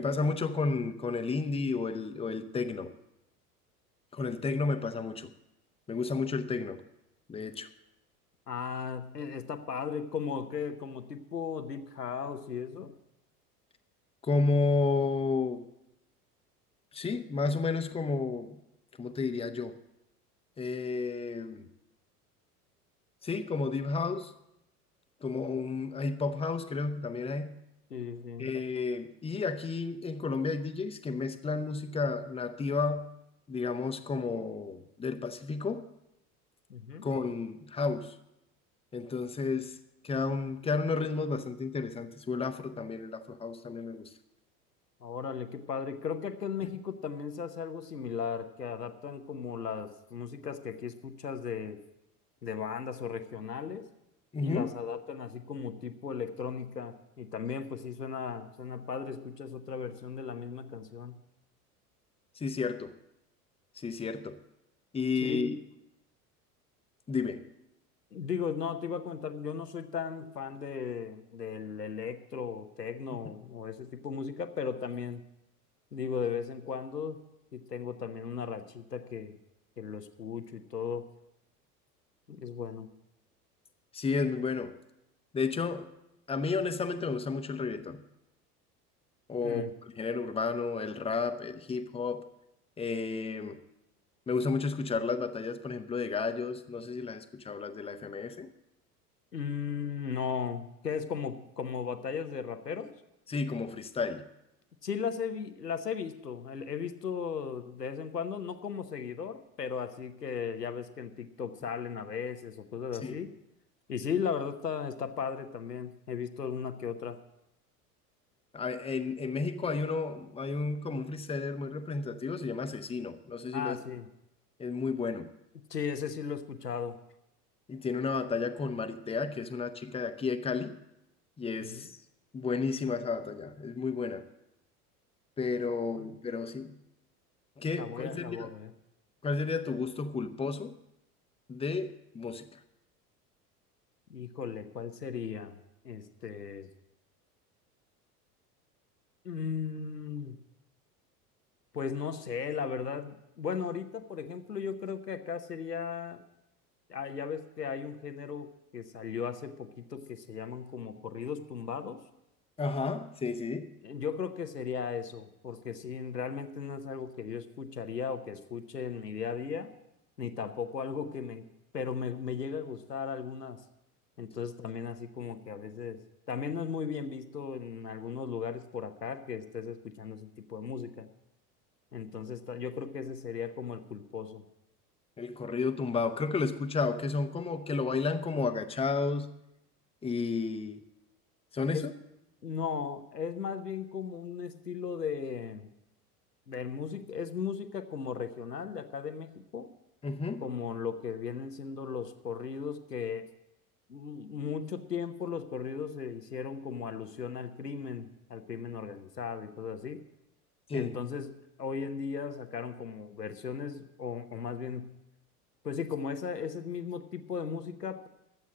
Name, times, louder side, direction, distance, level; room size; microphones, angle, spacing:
voice 1, 0.0-2.9 4.1-5.3 5.9-6.8 7.3-7.7 14.2-15.7 16.9-18.6 19.0-19.8 20.6-21.7 23.2-24.3 25.2-27.6 28.4-33.1 33.5-35.9 37.0-38.2 38.9-39.8 40.0-44.1 54.3-54.7 62.4-63.0 63.8-64.4 64.9-65.5 67.1-67.5 83.9-84.8 85.3-85.9 86.3-88.0 89.3-89.7 90.0-92.3 92.8-93.6 94.3-98.5 103.3-104.3 113.0-113.2 118.5-123.8 124.6-125.3 127.7-130.8 131.4-131.9 132.3-134.2 135.4-136.8 137.6-138.5 139.2-140.8 141.5-142.6 162.6-163.7 185.2-189.3 190.0-190.8 191.5-191.9 200.0-200.4 210.7-211.0, left 4 dB, 15° left, 0.6 m, -32 dB
voice 2, 8.5-12.9 27.9-28.5 36.7-37.1 45.0-51.8 52.4-53.9 54.4-61.2 65.2-65.6 68.1-75.2 75.9-77.2 77.5-79.4 79.8-81.1 82.3-82.9 89.4-89.7 99.3-102.9 104.8-113.3 113.9-117.2 123.5-124.1 125.7-127.0 131.7-131.9 135.7-136.1 137.8-138.7 144.1-145.6 145.8-146.7 149.2-150.4 151.7-156.2 156.9-162.0 163.8-169.7 170.2-171.5 171.7-173.6 174.2-176.0 176.3-181.1 181.9-184.4 191.7-191.9 192.4-195.7 196.5-199.7 200.4-203.3 203.9-210.0 210.7-215.0 215.6-218.1, left 6 dB, 90° left, 0.8 m, -36 dB
12.0 x 8.2 x 7.6 m
figure-of-eight pair, 80°, 47 cm